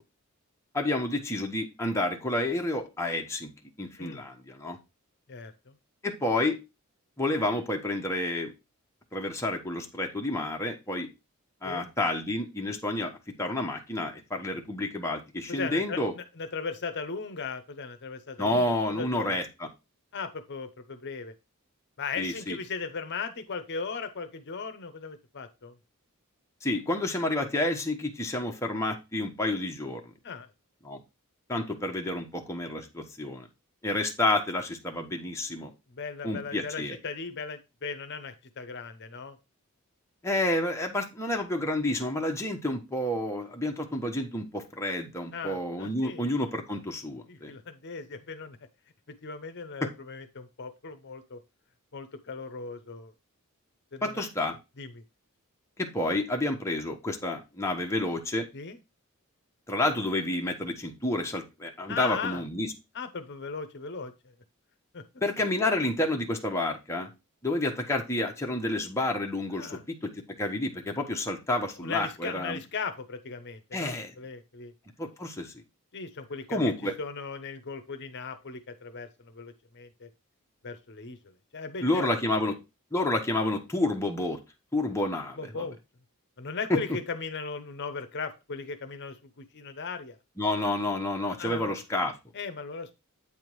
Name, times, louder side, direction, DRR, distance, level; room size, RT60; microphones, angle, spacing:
voice 1, 0.7-3.5 3.8-4.8 6.0-6.6 7.2-8.5 9.1-11.1 11.6-13.1 13.4-16.1 18.4-19.7 22.2-22.6 26.6-30.0 30.8-31.0 31.5-33.5 33.8-35.7 36.2-37.0 40.2-47.5 49.8-49.9 54.0-54.5 55.8-58.5 59.7-62.7 65.2-67.1 67.4-70.1 70.4-72.6 73.7-74.1 75.0-75.6 76.5-76.9 81.8-82.6 82.9-84.4 84.7-85.7 86.7-86.8 90.4-92.1, left 1 dB, 15° left, 2 dB, 1.0 m, -29 dB
voice 2, 5.3-5.7 11.6-11.9 15.5-19.4 20.1-21.3 22.0-25.8 30.2-30.5 35.9-39.4 45.3-46.3 47.3-48.6 49.1-51.4 51.9-53.1 53.9-54.2 54.8-55.0 58.5-58.8 61.9-62.4 62.9-64.3 64.9-65.0 67.6-67.7 69.5-69.8 71.8-74.7 75.9-76.6 77.0-80.1 80.6-82.1 85.4-85.8 86.4-90.2 91.4-91.8 92.3-92.9, left 5 dB, 50° left, 9 dB, 0.8 m, -38 dB
8.4 x 3.6 x 4.6 m, 0.25 s
head